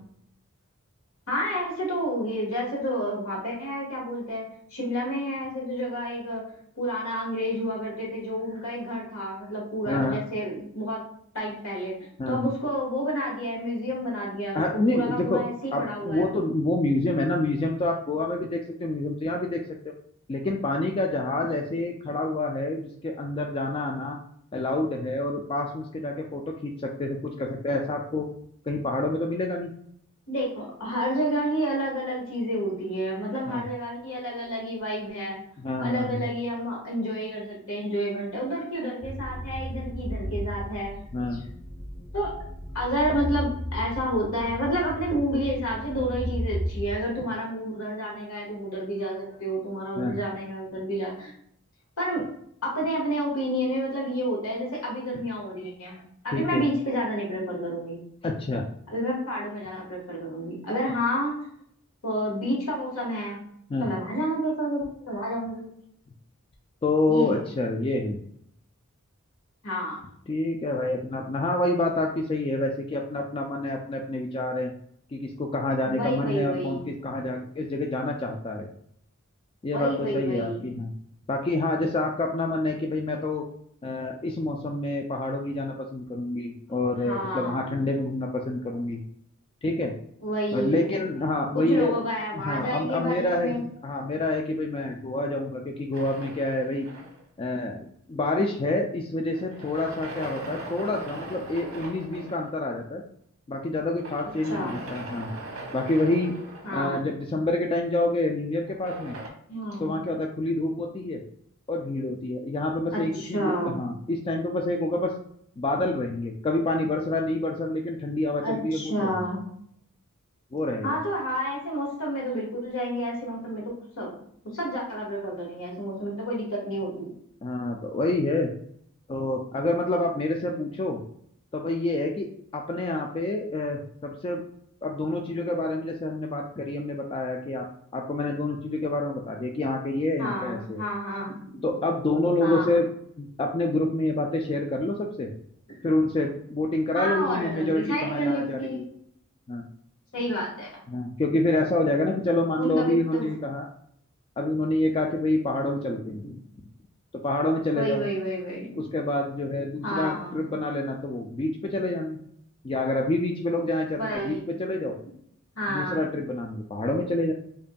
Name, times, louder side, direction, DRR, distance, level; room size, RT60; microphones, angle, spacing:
voice 1, 1.3-6.4 6.8-11.0 11.3-12.0 12.3-16.4 30.3-35.4 35.8-40.9 41.3-41.4 42.1-42.3 42.7-51.3 52.0-52.3 52.6-58.0 58.9-61.3 62.0-63.4 63.8-65.7 67.1-67.4 69.6-70.0 75.8-76.8 79.7-80.6 87.0-87.9 90.2-90.9 91.5-93.6 104.5-104.7 106.6-107.0 109.5-109.9 112.9-113.8 118.4-119.4 120.8-124.1 124.5-127.1 140.2-141.7 142.4-142.8 146.9-148.8 150.1-150.8 152.6-153.3 157.7-158.8 159.8-160.4 164.0-164.4 165.5-166.0, equal, 80° left, -3 dB, 1.5 m, -30 dB
voice 2, 9.9-10.2 12.2-12.5 14.5-15.4 15.7-19.9 20.3-24.2 24.5-28.3 28.7-29.7 33.5-33.6 35.6-36.2 41.1-41.4 50.0-50.1 56.3-56.6 58.2-58.6 63.7-63.9 66.8-68.2 70.3-74.7 75.1-78.7 79.6-80.9 81.3-83.5 83.8-89.0 89.6-89.9 90.5-92.0 92.3-96.9 97.4-103.0 103.5-105.3 105.7-106.3 106.7-109.2 109.8-111.2 111.7-115.1 115.6-119.1 120.5-121.0 127.4-128.5 129.1-131.0 131.5-134.4 134.8-137.7 137.9-140.8 141.6-142.9 143.2-145.3 145.8-148.9 149.5-149.6 150.9-153.7 154.4-156.2 157.2-158.0 158.8-162.2 162.6-165.0 165.7-167.3, left 2 dB, 25° left, 2 dB, 0.3 m, -27 dB
sound 1, 39.0-46.9, equal, 5° right, 0.6 m, -34 dB
sound 2, 95.9-97.5 99.3-102.5 104.0-107.2 108.7-109.3, right 1 dB, 70° right, 1.0 m, -40 dB
5.0 x 2.5 x 2.2 m, 0.66 s
head